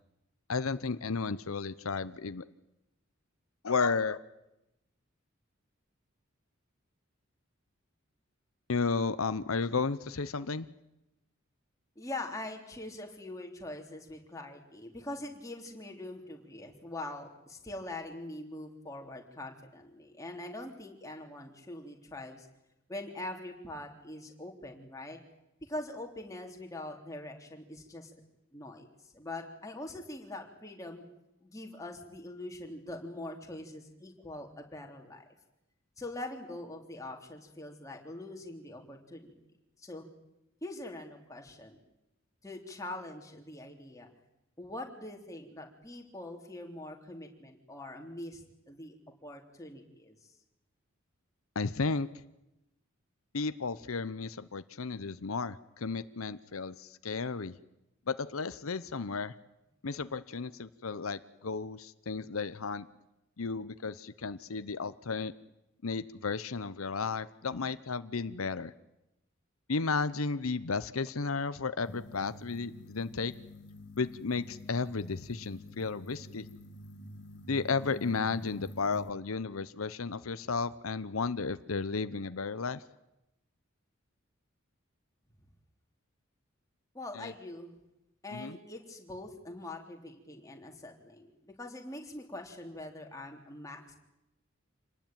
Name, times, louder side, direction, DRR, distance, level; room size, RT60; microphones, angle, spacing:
voice 1, 0.5-2.4 3.6-4.2 8.7-10.7 51.5-52.1 53.3-57.5 58.1-59.3 59.8-62.9 63.4-65.3 65.8-68.7 69.7-73.3 74.0-76.4 77.5-82.8 87.1-87.3 88.3-88.6, left 4 dB, 90° left, 13 dB, 0.8 m, -33 dB
voice 2, 11.9-22.5 22.9-25.2 25.6-28.1 28.5-31.0 31.4-35.2 36.0-39.3 39.8-40.1 40.6-41.8 42.4-44.1 44.6-48.9 49.2-50.3 85.4-85.5 86.9-87.7 88.2-94.0, left 1 dB, 15° left, 1 dB, 3.3 m, -43 dB
Plane Buzz, 71.8-79.1, equal, 55° left, 2.2 m, -48 dB
27.0 x 19.5 x 9.2 m, 0.91 s
head